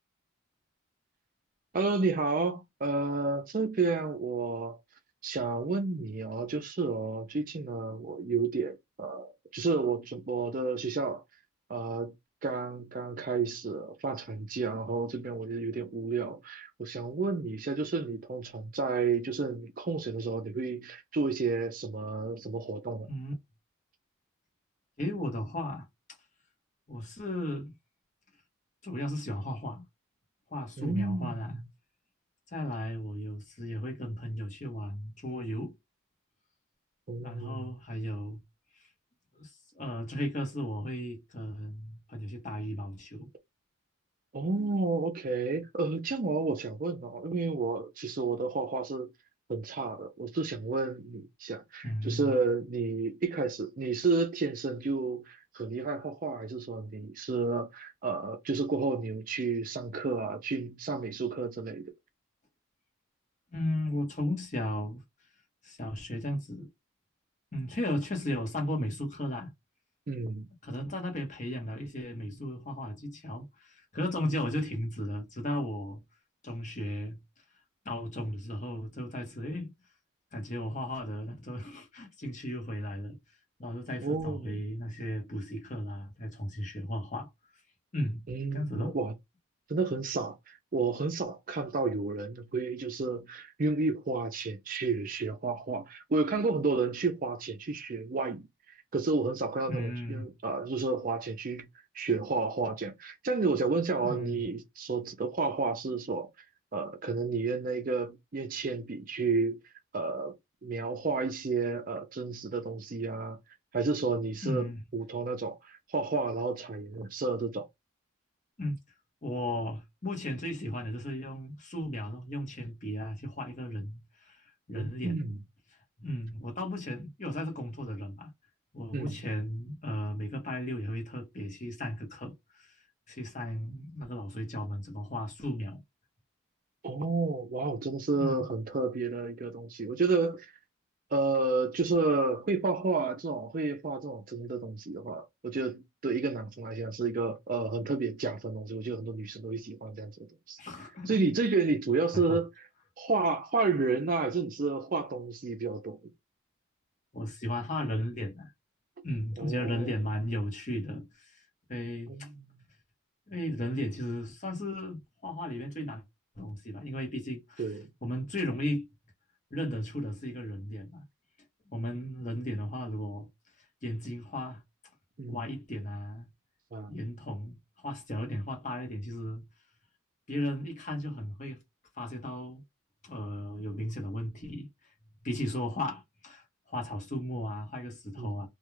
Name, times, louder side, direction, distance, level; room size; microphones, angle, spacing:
voice 1, 1.7-4.8 5.2-11.2 11.7-12.1 12.4-23.1 30.8-31.4 37.1-37.6 44.3-49.1 49.5-61.9 70.1-70.5 84.0-84.6 88.3-89.1 89.7-98.4 98.9-101.7 101.9-106.3 106.7-109.6 109.9-110.3 110.6-113.4 113.7-117.6 124.7-125.4 128.9-129.2 136.8-140.5 141.1-150.1 150.5-150.6 151.1-152.5 153.0-156.0 159.4-159.9 162.1-162.4 167.6-167.9 175.2-175.4 176.7-177.0 188.2-188.4, right 3 dB, 40° right, 0.4 m, -31 dB
voice 2, 25.0-25.9 26.9-27.7 28.8-29.9 30.5-31.6 32.5-35.7 37.2-38.4 38.7-38.8 39.3-43.3 51.8-52.4 63.5-65.0 65.6-66.7 67.5-69.5 70.6-76.0 76.4-77.2 77.8-79.7 80.3-83.2 83.6-87.3 87.9-88.2 88.5-89.0 99.7-100.3 104.0-104.4 114.4-114.8 118.6-118.8 119.2-125.3 126.0-128.3 128.7-132.8 133.1-135.8 138.1-138.4 150.6-151.2 152.1-152.4 157.1-158.5 159.0-161.4 161.7-162.3 163.3-166.0 166.4-167.7 168.0-168.9 169.5-171.0 171.7-173.3 173.8-174.6 175.3-176.3 176.9-179.5 180.3-181.6 181.9-182.6 183.0-184.7 185.2-188.5, left 1 dB, 35° left, 0.9 m, -35 dB
2.3 x 2.3 x 3.0 m
head